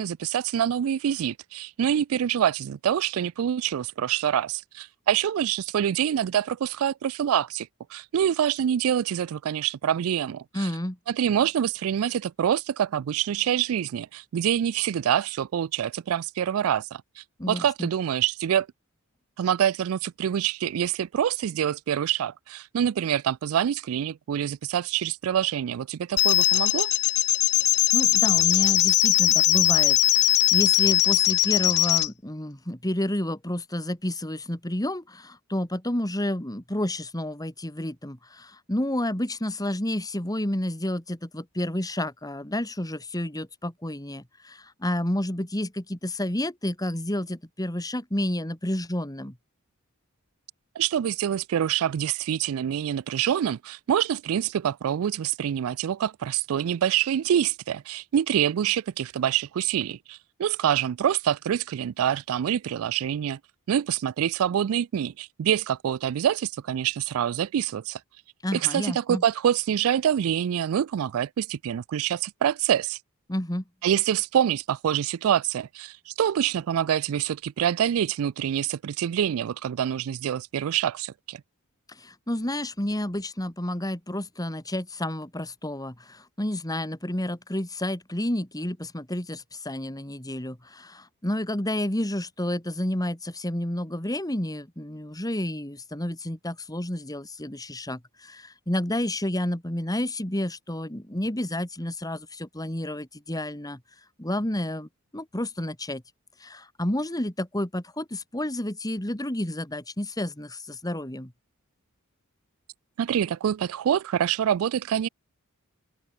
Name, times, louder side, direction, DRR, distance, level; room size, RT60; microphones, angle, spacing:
voice 1, 0.0-10.7 11.1-18.7 19.4-26.9 50.8-63.4 63.7-68.0 68.5-73.0 73.8-81.4 113.0-115.1, right 9 dB, 65° right, 0.3 m, -26 dB
voice 2, 10.5-11.0 17.4-17.9 27.6-49.4 68.4-69.2 73.3-73.6 81.9-103.8 104.2-106.0 106.4-111.3, left 1 dB, 15° left, 2.4 m, -30 dB
sound 1, 26.2-32.1, left 16 dB, 50° left, 0.4 m, -20 dB
open air
head